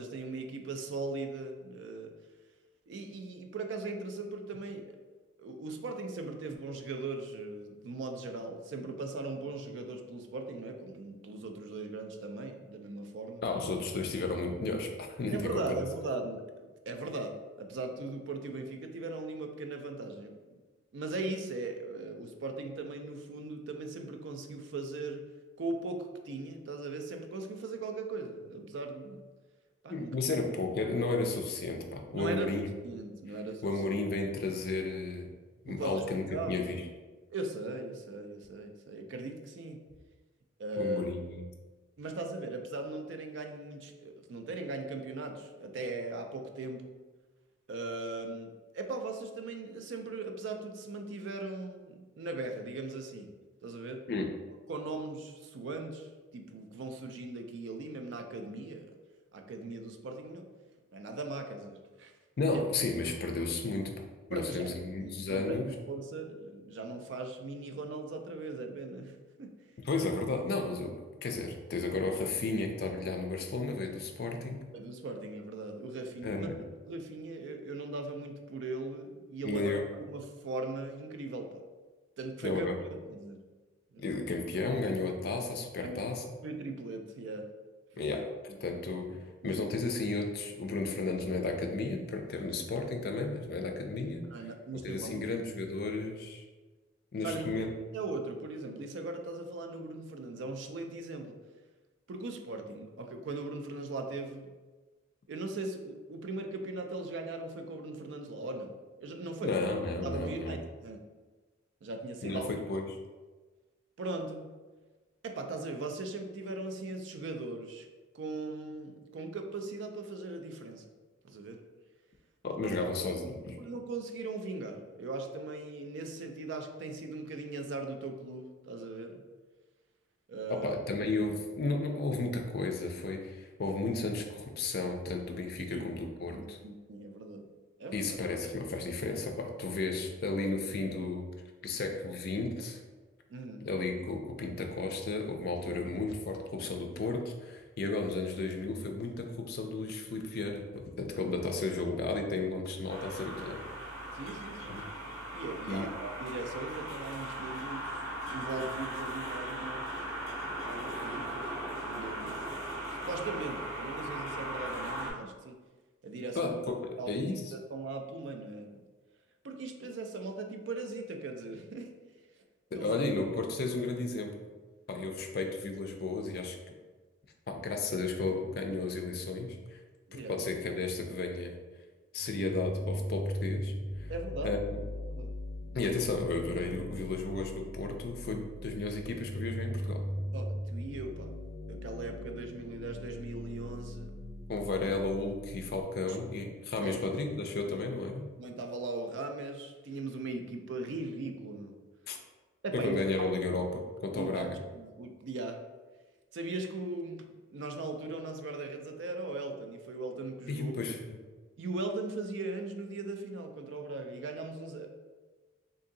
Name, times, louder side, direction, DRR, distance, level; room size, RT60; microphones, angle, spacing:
voice 1, 0.0-2.1 2.9-5.0 5.4-13.4 15.3-17.3 17.6-20.6 20.9-25.3 25.6-29.2 29.8-30.4 32.1-33.7 35.7-36.7 37.3-39.8 40.6-41.0 42.0-46.9 47.7-53.3 53.6-54.0 54.7-58.9 59.3-60.5 60.9-62.1 62.5-62.6 64.3-69.5 74.7-76.6 76.9-81.6 82.2-82.8 83.0-83.4 83.9-84.1 85.8-86.0 86.4-87.5 88.0-88.2 88.5-88.6 89.4-89.7 94.3-95.4 97.2-101.4 102.1-104.5 105.3-109.7 110.0-111.0 111.8-112.5 114.0-114.5 115.2-117.9 118.1-120.8 121.2-121.6 122.8-123.2 123.5-129.2 130.3-130.8 135.7-135.9 136.3-137.5 137.8-138.2 143.3-143.6 154.1-154.8 155.3-160.0 160.6-162.5 163.0-165.6 166.0-166.6 167.0-168.8 169.4-171.9 172.7-173.0 180.1-180.4 184.1-184.6 185.1-185.3 185.9-186.0 190.3-191.3 191.7-194.1 196.1-196.2 196.8-197.0 198.4-201.8 202.6-203.0 204.1-205.6 206.3-210.8 211.6-214.9, right 3 dB, 65° right, 5 dB, 0.4 m, -39 dB
voice 2, 13.4-15.6 29.9-32.7 33.6-35.3 35.6-36.8 40.8-41.2 54.1-54.3 62.4-65.6 69.8-70.9 71.2-74.6 76.2-76.6 79.4-79.8 82.4-82.8 84.0-86.2 88.0-88.2 88.6-94.3 94.8-96.4 97.1-97.7 109.4-110.6 112.2-112.8 122.4-123.6 130.5-136.6 137.9-141.3 141.6-142.8 143.6-153.6 154.7-154.9 155.7-155.9 166.4-167.4 172.8-174.3 174.9-176.6 177.5-179.8 180.1-181.5 182.1-183.7 184.0-184.1 184.4-184.8 185.7-190.0 194.5-198.3 202.1-202.2 202.7-204.6 210.5-211.2, left 3 dB, 50° left, 4 dB, 0.4 m, -33 dB
sound 1, 152.9-165.1, right 1 dB, 85° right, 1.2 m, -38 dB
Original Bass-Middle, 182.1-195.8, equal, 30° left, 0.9 m, -39 dB
2.7 x 2.7 x 3.8 m, 1.3 s
head